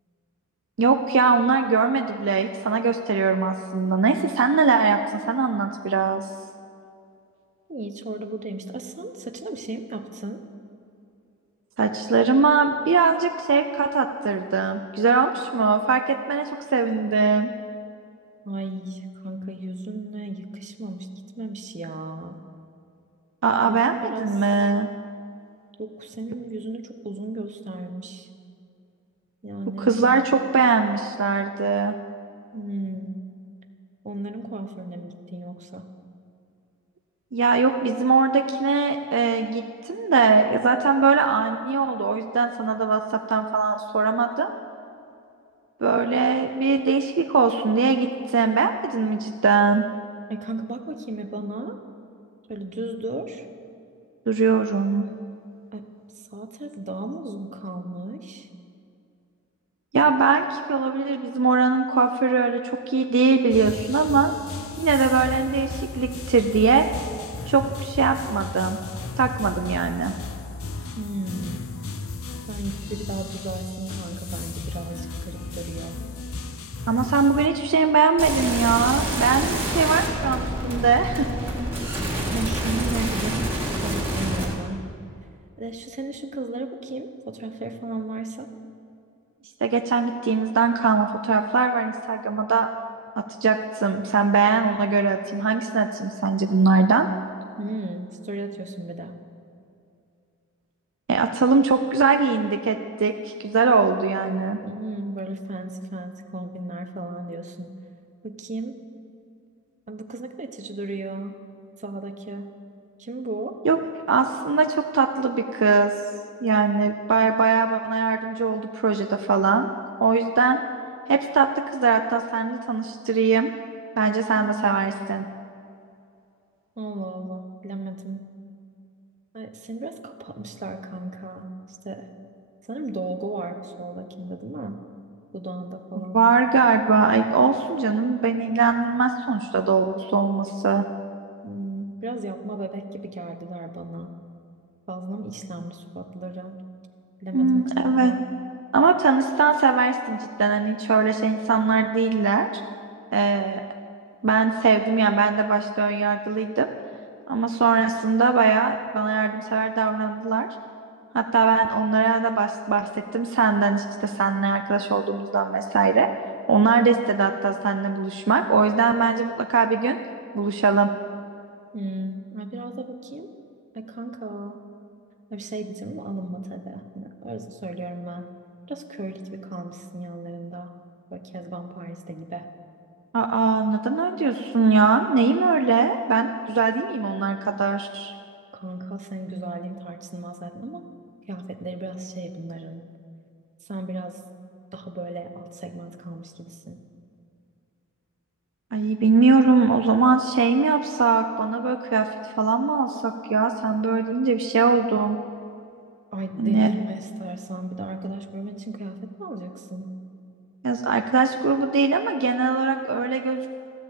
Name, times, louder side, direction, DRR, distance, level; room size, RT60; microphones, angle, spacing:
voice 1, 0.8-5.0 5.3-6.2 11.8-17.5 23.4-24.9 29.8-31.9 37.3-43.0 43.3-44.5 45.8-49.8 54.3-55.0 59.9-64.3 64.8-66.9 67.5-68.8 69.2-70.1 76.9-81.3 89.6-92.7 93.2-97.1 101.1-103.1 103.4-104.6 113.6-113.8 114.1-115.9 116.4-119.7 120.0-120.6 121.1-123.5 124.0-125.3 136.0-140.8 147.3-148.1 148.7-152.5 153.1-153.7 154.2-156.7 157.3-160.5 161.1-166.1 166.5-170.0 170.3-170.9 183.1-188.1 198.7-205.2 206.4-206.7 210.6-213.5, right 5 dB, 65° right, 6 dB, 0.5 m, -21 dB
voice 2, 7.7-10.4 18.4-21.1 21.4-22.4 23.6-24.3 25.8-28.3 29.4-29.9 32.5-33.1 34.0-35.9 50.3-51.8 52.5-53.5 55.7-55.9 56.3-58.5 71.0-71.6 72.5-76.0 82.2-83.4 83.8-84.8 85.6-88.5 97.6-99.2 104.6-107.7 108.2-108.7 109.9-111.3 111.8-112.5 113.0-113.6 124.3-124.9 126.8-128.2 129.3-131.5 131.8-132.1 132.7-134.8 135.3-136.2 141.4-144.1 144.9-146.6 147.2-148.2 171.7-173.3 173.7-174.6 175.3-178.3 178.7-180.7 181.1-182.5 188.5-190.8 191.3-192.9 193.7-194.2 194.7-196.8 206.1-209.9, right 2 dB, 35° right, 8 dB, 0.9 m, -34 dB
sound 1, 63.5-77.5, left 3 dB, 80° left, 0.8 m, -35 dB
sound 2, 78.2-84.4, right 1 dB, 10° right, 3.5 m, -27 dB
15.0 x 10.5 x 8.2 m, 2.5 s
head